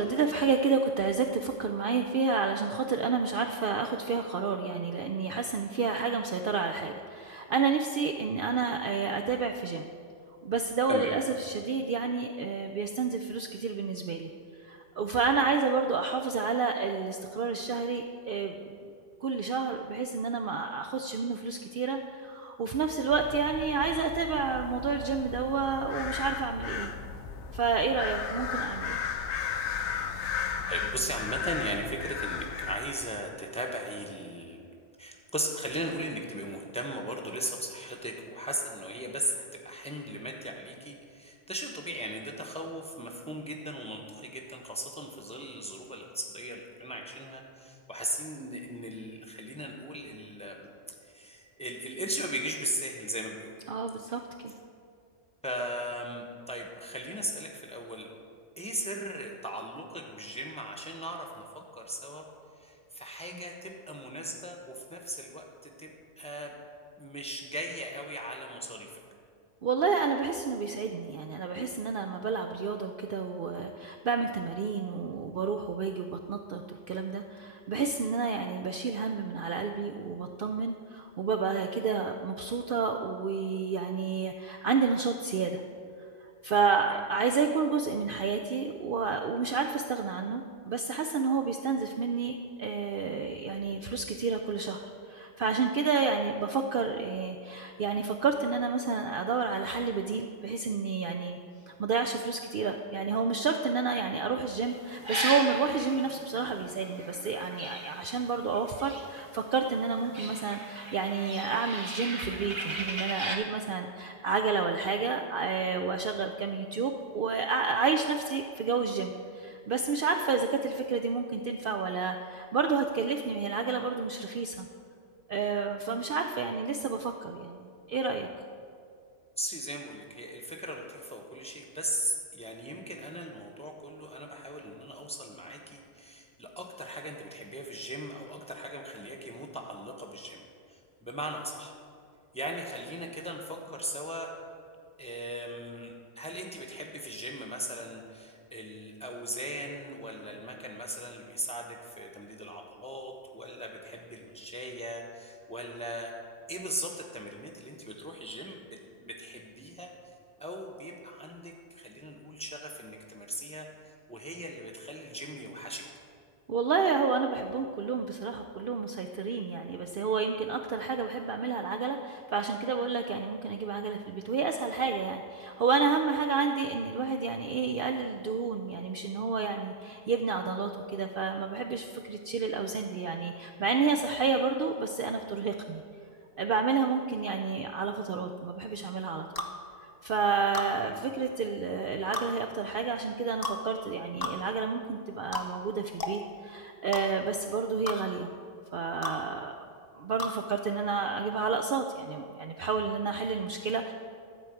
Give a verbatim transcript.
متردده في حاجة كده كنت عايزاك تفكر معايا فيها علشان خاطر انا مش عارفة اخد فيها قرار، يعني لاني حاسة ان فيها حاجة مسيطرة على حاجة. انا نفسي ان انا آه، اتابع في جيم، بس ده تمام. للاسف الشديد يعني آه، بيستنزف فلوس كتير بالنسبة لي. فانا عايزة برضو احافظ على الاستقرار الشهري آه، كل شهر، بحيث ان انا ما اخدش منه فلوس كتيرة، وفي نفس الوقت يعني عايزة اتابع موضوع الجيم دوا ومش عارفة اعمل ايه. فايه رأيك ممكن اعمل ايه؟ طيب بصي، عامة يعني فكرة انك عايزة تتابعي ال- قصة، خلينا نقول انك تبقي مهتمة برضه لسه بصحتك وحاسة انه هي بس هتبقى حمل مادي عليكي، ده شيء طبيعي. يعني ده تخوف مفهوم جدا ومنطقي جدا، خاصة في ظل الظروف الاقتصادية اللي كلنا عايشينها، وحاسين ان إن ال- خلينا نقول ال- ال- القرش ما بيجيش بالساهل زي ما بيقولوا. اه بالظبط كده. ف طيب خليني اسالك في الاول، ايه سر تعلقك بالجيم عشان نعرف نفكر سوا في حاجه تبقى مناسبه وفي نفس الوقت تبقى مش جايه قوي على مصاريفك. والله انا بحس انه بيسعدني، يعني انا بحس ان انا لما بلعب رياضه وكده وبعمل تمارين وبروح وباجي وبتنطط والكلام ده، بحس ان انا يعني بشيل هم من على قلبي وبطمن وببقى كده مبسوطه، ويعني عندي نشاط زياده، فعايزاه يكون جزء من حياتي و- ومش عارفه استغنى عنه، بس حاسه ان هو بيستنزف مني آه، يعني فلوس كتيره كل شهر. فعشان كده يعني بفكر آه، يعني فكرت ان انا مثلا ادور على حل بديل، بحيث اني يعني ما اضيعش فلوس كتيره. يعني هو مش شرط ان انا يعني اروح الجيم، بس هو مروح الجيم نفسه بصراحه بيساعدني، بس يعني عشان برضو اوفر فكرت ان انا ممكن مثلا يعني اعمل الجيم في البيت، يعني ان انا اجيب مثلا عجله ولا حاجه آه، واشغل كام يوتيوب واعيش نفسي في جو الجيم. بس مش عارفه اذا كانت الفكره دي ممكن تنفع ولا برضو هتكلفني، هي العجله برضو مش رخيصه. آه، فمش عارفة يعني لسه بفكر، يعني ايه رأيك؟ بصي، زي ما بقول لك، هي الفكره لطيفه وكل شيء، بس يعني يمكن انا الموضوع كله انا بحاول ان انا اوصل معاكي لاكتر حاجه انت بتحبيها في الجيم، او اكتر حاجه مخلياكي متعلقه بالجيم. بمعنى اصح، يعني خلينا كده نفكر سوا. أم، هل انت بتحبي في الجيم مثلا الاوزان، ولا المكن مثلا اللي بيساعدك في تمديد العضلات، ولا بتحبي المشاية، ولا ايه بالظبط التمرينات اللي انت بتروحي الجيم بت- بتحبيها، او بيبقى عندك خلينا نقول شغف انك تمارسيها وهي اللي بتخلي الجيم يوحشك؟ والله هو انا بحبهم كلهم بصراحة، كلهم مسيطرين يعني، بس هو يمكن اكتر حاجة بحب اعملها العجلة. فعشان كده بقول لك يعني ممكن اجيب عجلة في البيت وهي اسهل حاجة يعني. هو انا اهم حاجة عندي ان الواحد يعني ايه يقلل الدهون، يعني مش ان هو يعني يبني عضلات وكده، فما بحبش فكرة شيل الاوزان دي يعني، مع ان هي صحية برضو بس انا بترهقني. بعملها ممكن يعني على فترات، ما بحبش اعملها على طول. ففكرة ال- العجلة هي أكتر حاجة، عشان كده أنا فكرت يعني العجلة ممكن تبقى موجودة في البيت. آه، بس برضو هي غالية. ف برضو فكرت إن أنا أجيبها على أقساط، يعني يعني بحاول إن أنا أحل المشكلة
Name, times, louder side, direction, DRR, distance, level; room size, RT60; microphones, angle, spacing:
voice 1, 0.0-9.9 10.4-14.3 14.6-18.9 19.2-26.9 27.5-29.0 53.7-54.5 69.6-85.6 86.4-101.4 101.8-124.7 125.3-128.3 166.5-185.8 186.4-189.3 189.8-198.3 198.7-199.5 199.9-203.9, right 5 dB, 60° right, 5 dB, 0.6 m, -30 dB
sound 1, 23.1-32.8, left 7 dB, 70° left, 0.9 m, -35 dB
voice 2, 30.7-34.6 35.0-53.5 55.4-58.1 58.6-62.3 62.6-66.5 67.0-69.0 86.9-87.0 129.4-140.4 140.7-141.7 142.3-144.3 145.0-156.1 156.5-159.9 160.4-165.9 190.8-191.0, right 1 dB, 5° left, 1 dB, 0.9 m, -38 dB
sound 2, 104.7-109.5 109.7-113.4, right 2 dB, 25° right, 0.9 m, -36 dB
sound 3, 189.4-189.5 190.5-190.7 192.1-192.3 193.4-193.6 194.2-194.4 195.3-195.5 196.0-196.2 196.9-197.0 197.9-198.0 199.0-199.2 200.2-200.4, left 2 dB, 25° left, 0.5 m, -33 dB
13.0 x 4.7 x 7.6 m, 2.4 s
omnidirectional pair, 1.3 m